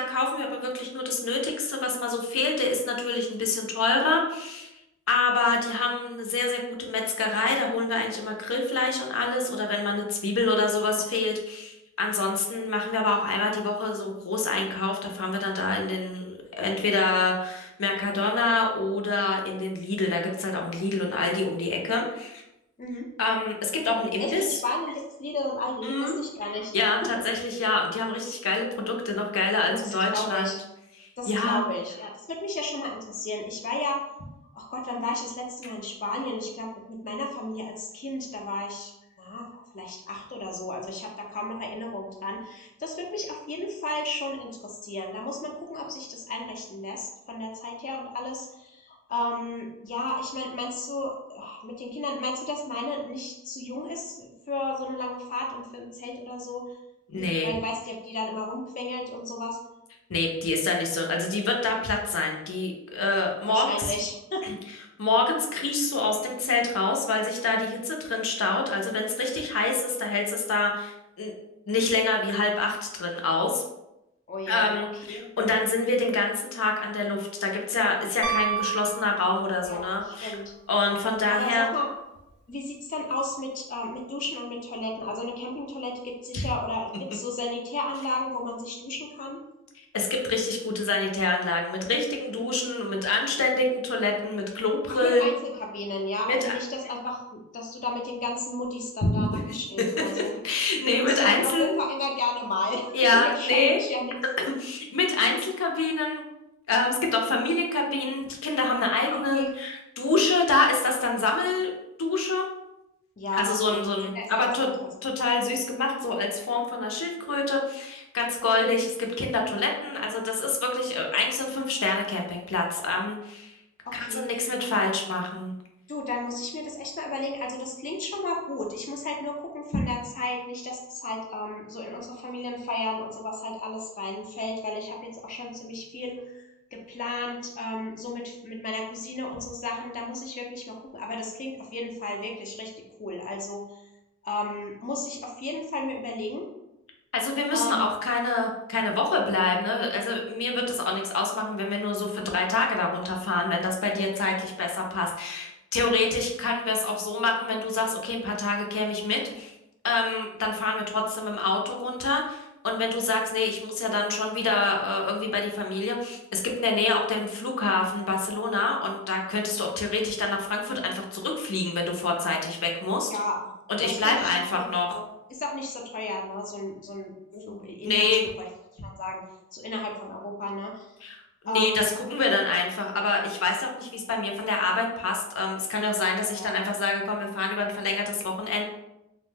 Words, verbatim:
kaufen wir aber wirklich nur das Nötigste, was mal so fehlt. Der ist natürlich ein bisschen teurer, aber die haben eine sehr, sehr gute Metzgerei. Da holen wir eigentlich immer Grillfleisch und alles oder wenn mal eine Zwiebel oder sowas fehlt. Ansonsten machen wir aber auch einmal die Woche so Großeinkauf. Da fahren wir dann da in den entweder Mercadona oder in den Lidl. Da gibt es halt auch einen Lidl und Aldi um die Ecke. Mhm. Ähm, es gibt auch einen Imbiss. Spannend ist Lidl und Aldi, mhm. das wusste ich gar nicht. Ja, tatsächlich ja. Und die haben richtig geile Produkte, noch geiler als in Deutschland. Das ja. glaube ich. Ja, das würde mich ja schon mal interessieren. Ich war ja, ach Gott, wann war ich das letzte Mal in Spanien? Ich glaube, mit meiner Familie als Kind, da war ich na, vielleicht acht oder so. Also ich habe da kaum noch Erinnerungen dran. Das würde mich auf jeden Fall schon interessieren. Da muss man gucken, ob sich das einrichten lässt von der Zeit her und alles. Ähm, ja, ich meine, meinst du, mit den Kindern, meinst du, dass meine nicht zu jung ist für so eine lange Fahrt und für ein Zelt oder so? Nee. Weil du weißt ja, ob die dann immer rumquengelt und sowas. Nee, die ist da nicht so. Also die wird da platt sein. Die äh, morgens, morgens kriechst du aus dem Zelt raus, weil sich da die Hitze drin staut. Also wenn es richtig heiß ist, da hältst es da nicht länger wie halb acht drin aus. Oh ja, ähm, okay. Und dann sind wir den ganzen Tag an der Luft. Da gibt's ja, ist ja kein geschlossener Raum oder so, ne? Stimmt. Und von daher. Mal, wie sieht's dann aus mit, ähm, mit Duschen und mit Toiletten? Also eine Campingtoilette gibt es sicher oder gibt es so Sanitäranlagen, wo man sich duschen kann? Es gibt richtig gute Sanitäranlagen mit richtigen Duschen, mit anständigen Toiletten, mit Klobrillen. Mit Einzelkabinen, ja. Mit also nicht, dass, einfach, dass du da mit den ganzen Muttis dann da stehst. Also, nee, mit Einzel... gerne mal. Ja, nee. Mit Einzelkabinen. Ähm, es gibt auch Familienkabinen. Die Kinder haben eine eigene Dusche. Da ist das dann Sammeldusche. Ja. Also so ein, so ein aber to total süß gemacht, so als Form von einer Schildkröte. Ganz goldig, es gibt Kindertoiletten, also das ist wirklich eigentlich so ein Fünf-Sterne-Campingplatz. Ähm, okay. Kannst du nichts mit falsch machen. Du, dann muss ich mir das echt mal überlegen. Also das klingt schon mal gut. Ich muss halt nur gucken von der Zeit, nicht, dass das halt ähm, so in unsere Familienfeiern und sowas halt alles reinfällt, weil ich habe jetzt auch schon ziemlich viel geplant, ähm, so mit, mit meiner Cousine und so Sachen. Da muss ich wirklich mal gucken. Aber das klingt auf jeden Fall wirklich richtig cool. Also ähm, muss ich auf jeden Fall mir überlegen. Also wir müssen auch keine, keine Woche bleiben. Ne? Also mir wird es auch nichts ausmachen, wenn wir nur so für drei Tage da runterfahren, wenn das bei dir zeitlich besser passt. Theoretisch können wir es auch so machen, wenn du sagst, okay, ein paar Tage käme ich mit, ähm, dann fahren wir trotzdem im Auto runter. Und wenn du sagst, nee, ich muss ja dann schon wieder äh, irgendwie bei die Familie, es gibt in der Nähe auch den Flughafen Barcelona und da könntest du auch theoretisch dann nach Frankfurt einfach zurückfliegen, wenn du vorzeitig weg musst. Ja, und ich bleibe einfach noch. Ist auch nicht so teuer, ne? So ein, so ein Flug, nee. Wollte ich mal sagen, so innerhalb von Europa, ne? Nee, das gucken wir dann einfach, aber ich weiß auch nicht, wie es bei mir von der Arbeit passt. Ähm, es kann ja auch sein, dass ich dann einfach sage, komm, wir fahren über ein verlängertes Wochenende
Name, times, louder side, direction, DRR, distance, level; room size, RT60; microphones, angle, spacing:
voice 1, 0.0-4.7 5.1-22.4 23.2-24.4 25.8-26.2 26.7-30.5 31.0-31.6 57.1-57.5 60.1-63.7 64.4-64.5 65.0-71.3 71.7-73.6 74.5-80.4 80.7-81.7 86.3-86.4 89.9-95.3 96.2-96.6 100.2-101.8 102.9-103.8 104.6-106.2 106.7-111.7 112.0-112.5 113.3-114.7 115.0-123.5 123.9-125.5 129.7-129.8 147.1-159.5 159.8-173.1 173.7-174.9 177.3-178.2 181.0-181.2 181.4-188.6, left 3 dB, 85° left, 2 dB, 0.5 m, -26 dB
voice 2, 24.2-26.7 27.0-27.2 29.6-30.6 31.2-34.0 34.5-38.9 39.2-56.7 57.1-59.6 63.4-64.5 74.3-75.3 79.6-80.5 81.3-81.9 82.5-89.4 94.9-100.3 101.0-104.1 109.3-109.5 113.2-113.8 114.1-114.7 123.9-124.4 125.9-142.7 143.0-143.7 144.2-146.5 147.5-147.9 166.7-166.9 173.1-173.4 173.8-177.1 177.5-178.1 178.8-179.2 179.5-180.9 181.5-181.9 186.3-186.5, left 2 dB, 40° left, 1 dB, 0.4 m, -33 dB
Piano, 78.2-79.8 82.2-82.3, right 8 dB, 55° right, 0.3 m, -30 dB
2.5 x 2.0 x 3.3 m, 0.87 s
head